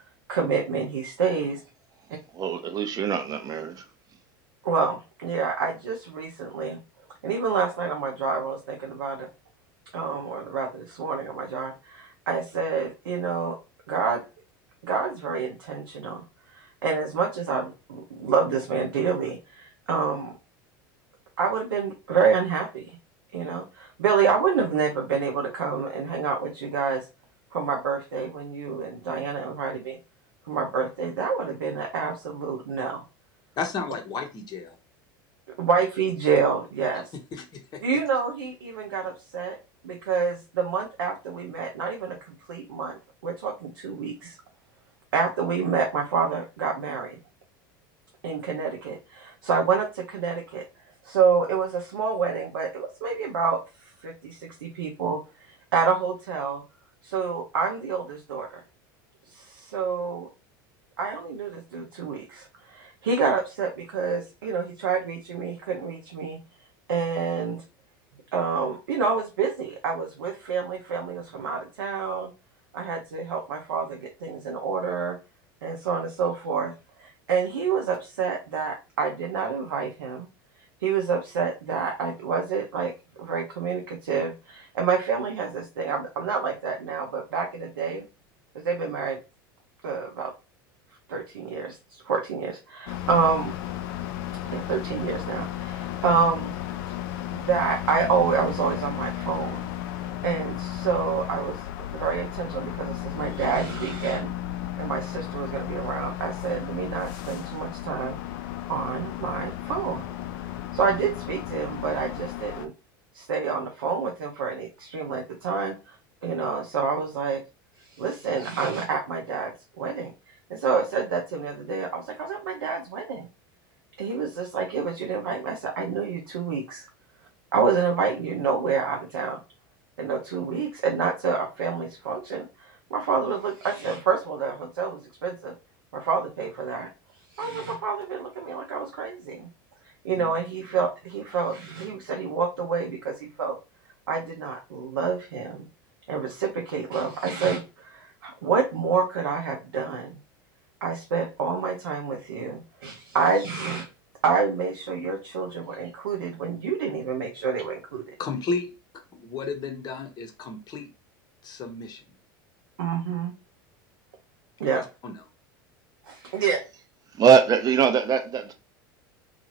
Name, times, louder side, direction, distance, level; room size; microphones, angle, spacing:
voice 1, 0.3-1.6 4.6-6.8 7.2-9.3 9.9-13.6 13.9-14.2 14.8-16.2 16.5-20.3 21.4-23.0 23.3-27.1 27.5-30.0 30.5-33.0 35.6-37.1 37.8-39.6 39.8-44.4 45.1-47.2 48.2-50.6 51.0-53.6 54.0-55.2 55.5-56.6 57.0-58.5 59.3-60.3 61.0-66.4 66.9-67.6 68.3-72.3 72.7-75.2 75.6-76.7 77.0-80.3 80.8-88.0 88.5-89.2 89.8-90.3 91.1-93.5 94.4-96.5 97.3-99.7 100.2-101.6 101.9-104.3 104.8-108.2 108.7-110.0 110.7-112.7 113.1-116.0 116.2-117.4 117.9-123.3 124.0-126.9 127.5-129.4 130.0-135.5 135.9-136.9 137.3-139.5 140.0-143.6 144.1-145.7 146.1-150.1 150.8-153.9 154.2-158.0 162.8-163.3 164.6-164.8 166.0-166.6, right 5 dB, 85° right, 0.6 m, -28 dB
voice 2, 2.3-3.9 167.1-168.5, right 7 dB, 35° right, 0.6 m, -22 dB
voice 3, 33.6-34.8 37.3-37.8 158.2-158.7 159.2-160.9 161.4-162.0 164.7-165.2, left 4 dB, 35° left, 0.9 m, -33 dB
sound 1, 92.9-112.7, left 12 dB, 65° left, 0.4 m, -34 dB
2.8 x 2.4 x 2.6 m
hypercardioid pair, 90°, 12 cm